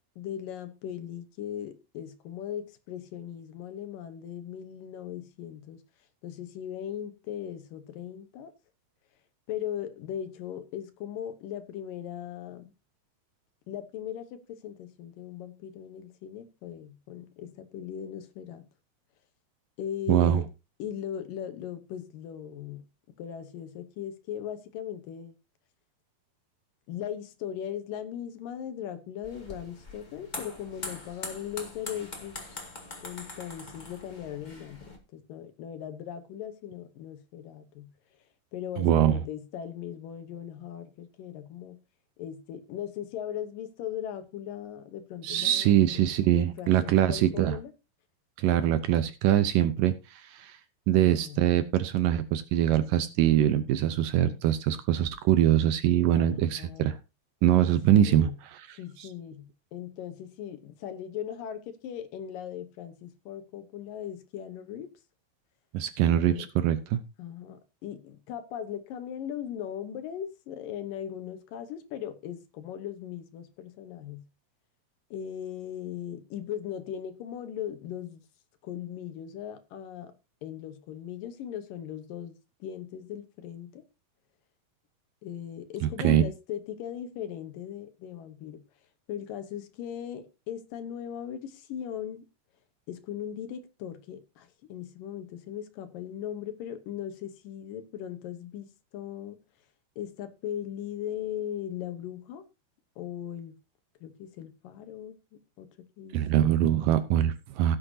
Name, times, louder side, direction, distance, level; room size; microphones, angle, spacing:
voice 1, 0.2-5.8 6.2-8.5 9.5-12.7 13.7-18.7 19.8-20.5 20.8-22.8 23.2-25.3 26.9-32.6 33.0-37.9 38.5-41.8 42.2-46.1 46.3-47.7 50.9-51.4 56.1-56.9 57.9-58.4 58.7-64.9 66.3-66.5 67.2-74.2 75.1-78.2 78.6-80.1 80.4-83.8 85.2-88.6 89.1-92.3 92.9-99.4 100.0-102.4 103.0-103.6 104.0-105.2 105.6-106.5, left 10 dB, 70° left, 2.5 m, -38 dB
voice 2, 20.1-20.4 38.8-39.2 45.2-47.6 48.4-50.6 50.9-57.0 57.4-58.6 59.0-59.1 65.7-66.4 66.6-67.0 86.0-86.2 106.1-107.8, right 11 dB, 75° right, 2.2 m, -23 dB
sound 1, 29.2-35.0, left 2 dB, 20° left, 1.4 m, -42 dB
17.0 x 8.0 x 2.7 m
omnidirectional pair, 4.4 m